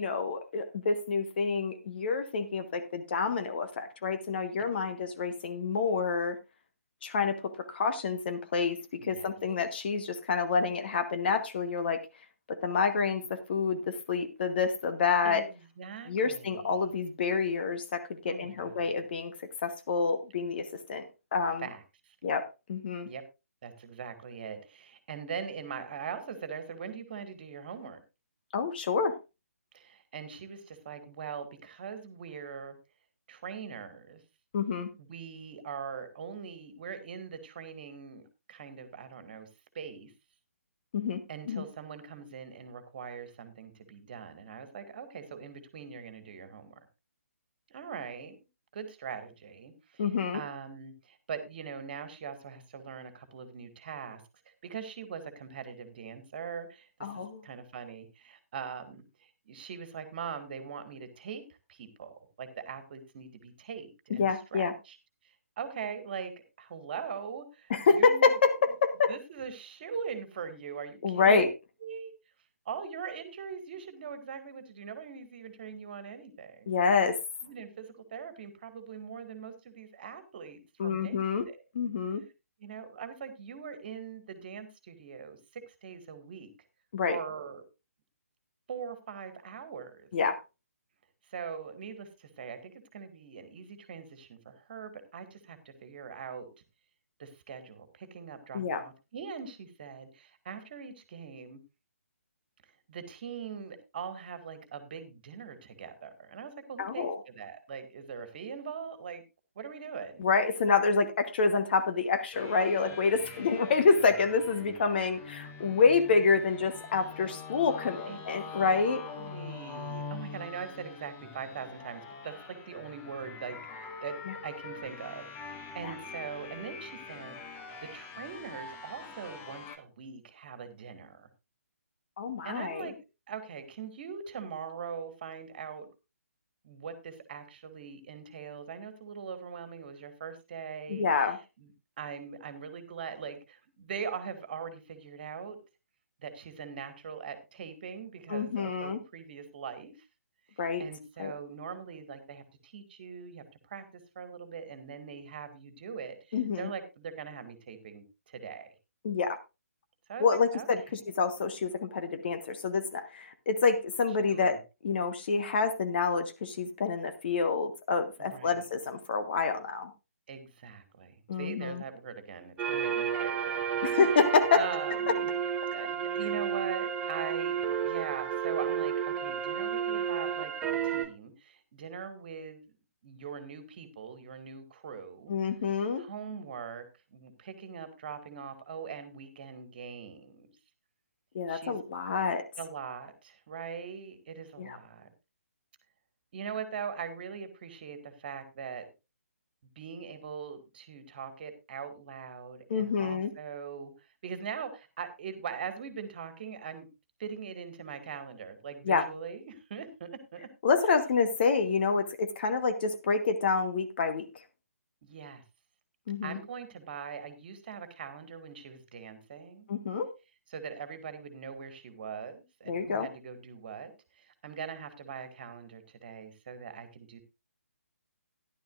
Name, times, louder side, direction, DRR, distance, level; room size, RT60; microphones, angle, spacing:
voice 1, 0.0-6.4 7.0-12.0 12.5-15.4 16.1-19.3 19.6-21.7 22.2-23.1 28.5-29.1 34.5-34.9 40.9-41.2 41.5-41.6 50.0-50.4 57.0-57.4 64.1-64.7 67.7-69.1 71.0-71.5 76.7-77.2 80.8-81.5 81.7-82.2 86.9-87.2 90.1-90.4 98.5-98.8 106.8-107.2 110.2-119.0 125.8-125.9 132.2-132.9 140.9-141.4 148.3-149.0 150.6-150.8 151.2-151.3 156.3-156.7 159.0-159.4 160.2-164.6 164.8-169.9 171.3-171.8 173.8-174.6 185.3-186.0 191.3-192.4 194.6-194.8 202.7-203.3 208.8-209.0 210.6-214.3 216.1-216.4 219.7-220.1 222.7-223.1, left 5 dB, 40° left, 9 dB, 1.2 m, -28 dB
voice 2, 9.0-9.3 15.2-16.9 18.3-19.0 21.6-22.2 23.0-23.3 23.6-28.0 29.7-32.8 33.3-34.2 35.0-38.2 38.5-39.5 39.7-40.1 41.3-46.8 47.7-48.4 48.7-50.0 50.3-54.2 54.6-61.4 61.7-65.0 65.2-68.4 69.1-71.5 71.8-72.1 72.7-76.8 77.4-81.2 81.5-81.6 82.6-86.5 87.1-87.6 88.7-90.1 91.3-96.5 97.2-101.6 102.9-109.2 109.6-110.3 113.2-113.4 118.1-127.4 127.8-131.3 132.4-133.0 133.3-135.9 136.6-141.7 142.0-145.6 146.2-150.1 150.5-153.8 154.2-158.7 160.1-160.3 160.5-160.7 164.3-164.6 168.2-168.7 170.3-174.0 174.5-175.3 175.6-182.7 183.0-185.3 186.0-190.5 191.5-191.8 192.6-195.1 196.3-198.9 199.8-206.9 207.2-210.5 215.0-215.4 216.2-219.7 220.5-227.2, right 6 dB, 40° right, 9 dB, 1.9 m, -42 dB
sound 1, 112.3-129.8, left 4 dB, 20° left, 1.1 m, -44 dB
sound 2, 172.6-181.0, right 8 dB, 15° right, 1.1 m, -31 dB
13.5 x 11.0 x 2.5 m, 0.26 s
figure-of-eight pair, 140°, 8 cm